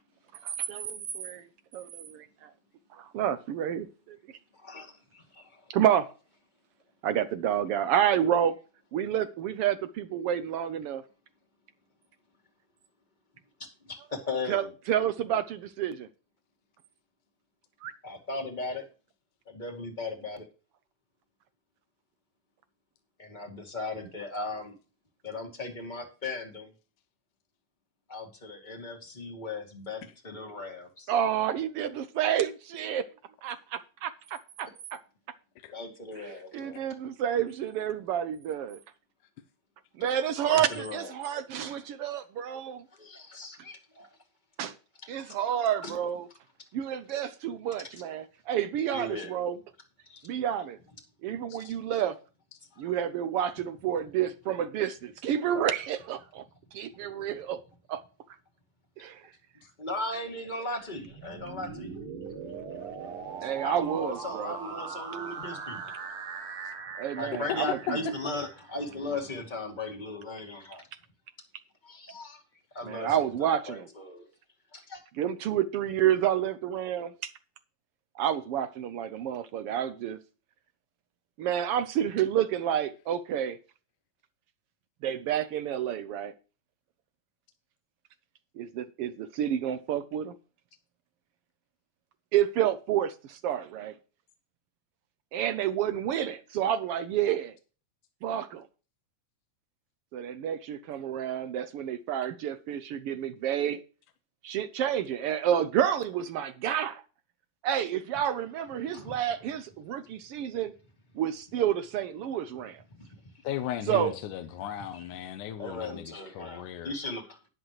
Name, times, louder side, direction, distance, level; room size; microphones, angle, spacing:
voice 1, 0.4-1.5 1.7-2.5 2.9-4.2 5.7-6.1 7.0-8.5 8.9-11.0 14.5-16.1 17.8-17.9 31.1-33.0 33.4-35.0 36.2-38.8 40.0-42.8 44.6-44.7 45.1-46.3 46.7-49.6 50.2-50.8 51.2-52.2 52.8-56.4 56.7-57.6 57.9-58.0 59.0-59.2 63.4-64.5 67.0-68.1 72.8-73.9 75.2-77.3 78.1-80.2 81.4-83.6 85.0-86.3 88.6-90.3 92.3-93.9 95.3-97.6 98.2-98.7 100.1-103.8 104.4-107.0 107.6-110.7 111.1-112.8 113.9-114.1, right 10 dB, 80° right, 1.3 m, -29 dB
voice 2, 4.5-6.0 13.8-14.7 18.0-18.8 19.5-20.5 23.2-24.7 25.2-26.7 28.1-31.1 35.7-36.8 40.0-41.1 42.9-44.1 45.2-45.3 45.8-46.0 47.8-48.0 48.9-49.3 50.1-50.2 50.9-51.0 52.7-52.9 54.0-54.1 59.8-62.0 63.6-65.9 67.1-70.8 71.8-72.4 72.7-74.3 74.7-75.0 108.9-109.5 113.0-113.2 113.8-114.2 114.9-115.1 115.6-117.5, left 2 dB, 15° left, 1.9 m, -38 dB
voice 3, 51.5-52.0 59.6-59.7 63.4-63.5 113.4-117.0, left 11 dB, 85° left, 2.3 m, -38 dB
sound 1, 60.9-68.8, right 6 dB, 50° right, 2.0 m, -40 dB
12.0 x 10.5 x 3.1 m
omnidirectional pair, 3.5 m